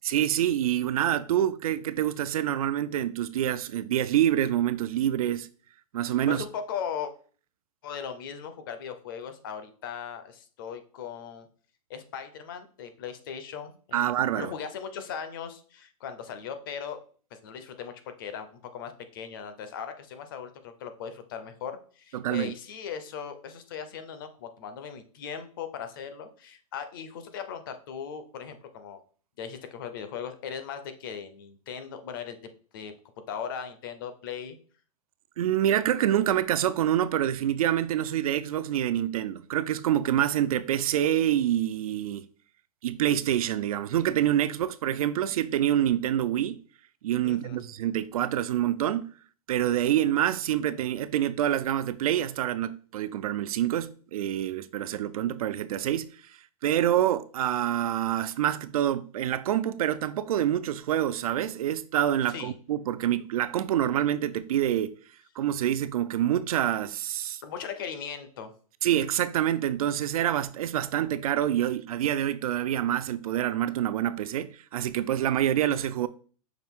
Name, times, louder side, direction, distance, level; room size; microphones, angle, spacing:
voice 1, 0.0-5.5 5.9-6.4 13.9-14.5 22.1-22.5 35.4-42.3 42.8-46.6 47.0-49.1 49.5-56.1 56.6-65.0 65.4-67.4 68.8-76.1, right 11 dB, 75° right, 0.4 m, -26 dB
voice 2, 6.3-7.1 7.8-11.5 11.9-14.1 14.3-17.0 17.4-29.0 29.4-32.4 32.7-32.9 33.3-34.6 47.2-47.6 62.3-62.5 67.4-68.5, left 7 dB, 35° left, 0.6 m, -38 dB
5.9 x 2.6 x 3.5 m
supercardioid pair, 180°, 18 cm